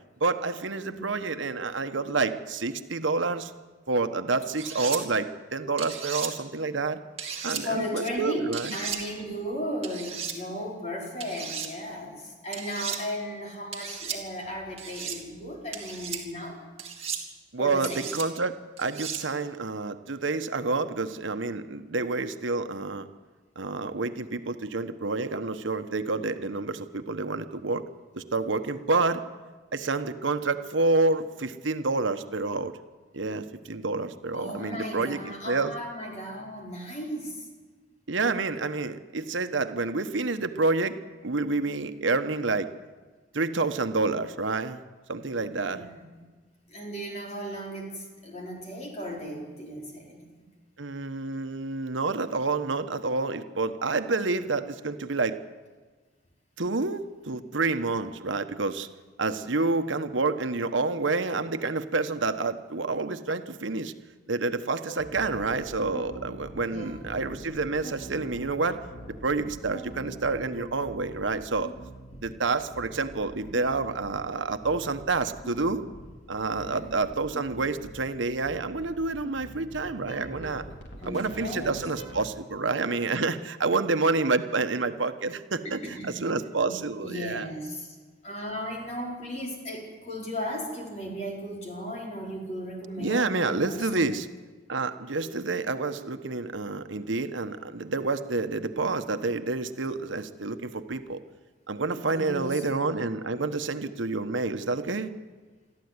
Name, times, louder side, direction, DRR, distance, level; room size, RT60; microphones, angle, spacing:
voice 1, 0.2-3.5 3.9-7.0 7.4-8.8 17.5-23.1 23.6-27.8 28.1-29.2 29.7-32.8 33.1-35.2 35.5-35.7 38.1-42.7 43.3-44.8 45.1-45.8 50.8-55.4 56.6-58.9 59.2-63.9 64.3-68.8 69.1-71.7 72.2-75.8 76.3-80.7 81.0-87.5 93.0-94.3 94.7-101.2 101.7-105.1, right 3 dB, 85° right, 9 dB, 1.2 m, -28 dB
voice 2, 0.8-1.2 7.6-16.6 17.6-18.1 34.3-37.5 45.5-46.2 46.7-50.3 54.2-54.3 66.6-67.1 76.5-76.9 81.0-81.9 85.6-86.2 86.6-87.9 88.2-94.1 102.1-102.7, equal, 35° left, 0 dB, 4.8 m, -36 dB
sound 1, 4.6-5.0 5.8-6.3 7.2-7.6 8.5-9.0 9.8-10.4 11.2-11.7 12.5-13.0 13.7-14.2 14.8-15.2 15.7-16.2 16.8-17.2 17.8-18.3 18.8-19.2, right 7 dB, 30° right, 2.8 m, -35 dB
sound 2, 64.9-82.3, right 1 dB, 70° left, 3.6 m, -44 dB
24.0 x 14.0 x 9.7 m, 1.4 s
head